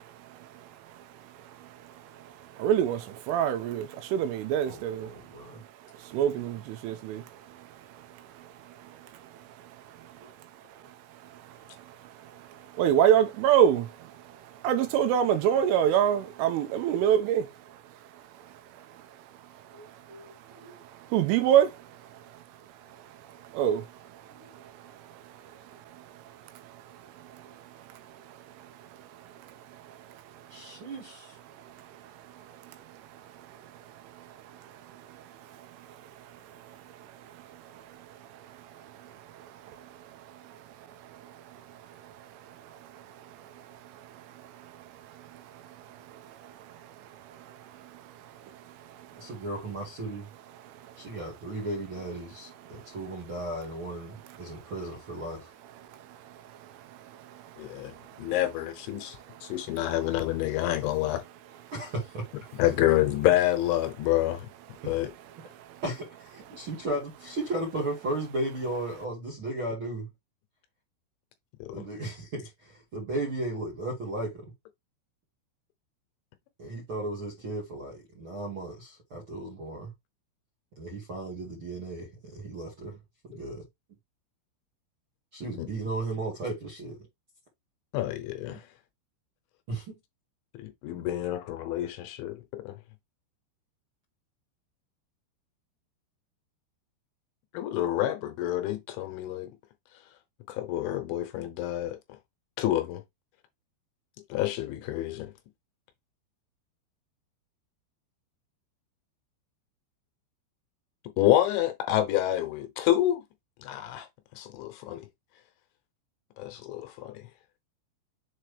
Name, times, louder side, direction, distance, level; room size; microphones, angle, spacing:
voice 1, 0.0-10.1 11.4-17.4 20.3-22.4 23.0-31.0 31.5-49.4 50.6-51.2 52.6-53.0 54.3-54.7 55.9-58.3 59.0-59.7 64.8-64.9 65.4-65.8 66.5-66.7, right 10 dB, 85° right, 3.3 m, -31 dB
voice 2, 4.7-5.6 19.7-20.8 24.3-24.5 30.5-31.4 49.1-50.3 50.9-55.5 61.7-62.2 62.6-62.7 65.8-70.1 71.7-74.4 76.6-79.9 80.7-83.0 83.3-83.6 85.3-87.0 88.5-88.6 89.7-90.0, right 2 dB, 50° right, 1.6 m, -35 dB
voice 3, 57.6-57.9 58.2-59.2 59.4-61.2 62.6-64.5 64.9-65.1 71.6-71.8 85.6-85.7 87.9-88.6 90.5-92.8 97.5-99.5 100.5-102.0 102.6-103.0 104.3-105.3 111.2-113.2 113.6-114.1 114.4-115.0 116.4-117.2, left 13 dB, 75° left, 3.1 m, -28 dB
7.4 x 4.5 x 3.3 m
omnidirectional pair, 5.8 m